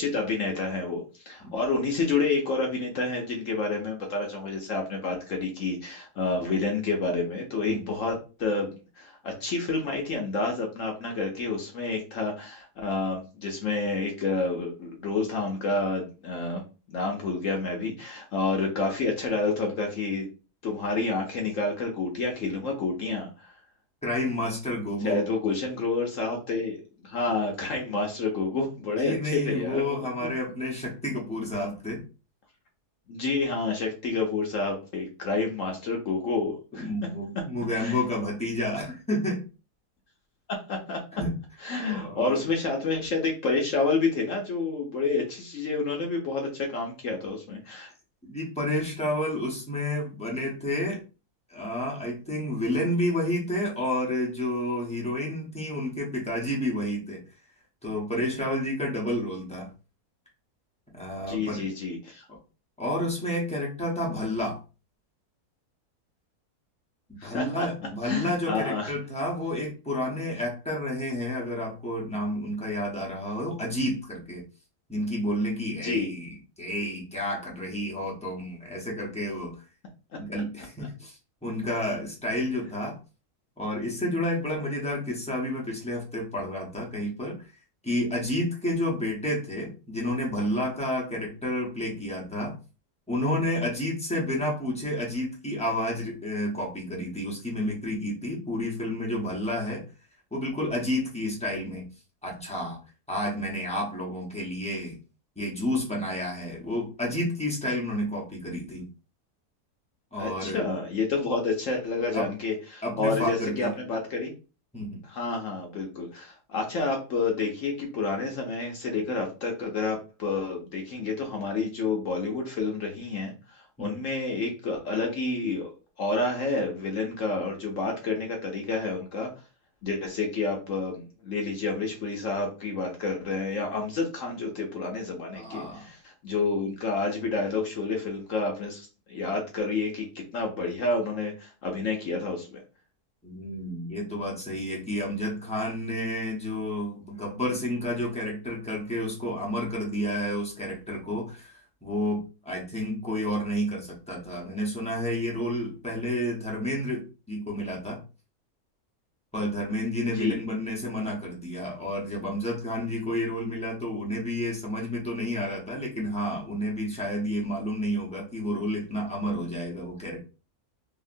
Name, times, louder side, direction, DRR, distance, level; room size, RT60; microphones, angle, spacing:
voice 1, 0.0-8.7 9.0-16.6 16.9-20.3 20.6-23.5 25.0-26.8 27.0-30.3 33.1-36.9 37.8-38.0 40.7-41.0 41.6-47.9 61.3-62.3 67.2-67.7 68.0-68.9 75.8-76.1 110.2-114.3 115.0-125.7 126.0-129.3 129.8-142.6 160.1-160.4, left 3 dB, 65° left, 1 dB, 0.9 m, -29 dB
voice 2, 24.0-25.2 29.0-32.1 36.7-39.4 41.1-41.3 41.8-42.4 48.2-51.0 51.5-57.2 57.8-59.7 60.9-61.7 62.3-62.4 62.8-64.6 67.1-74.4 74.9-79.6 80.1-83.0 83.6-87.4 87.8-92.6 93.1-99.8 100.3-101.9 102.2-102.8 103.1-105.0 105.4-108.9 110.1-110.6 112.1-112.3 112.8-113.7 114.7-115.0 123.8-124.0 135.3-135.9 143.2-158.0 159.3-170.3, left 1 dB, 5° left, -3 dB, 0.5 m, -30 dB
2.8 x 2.8 x 2.5 m, 0.33 s
omnidirectional pair, 1.7 m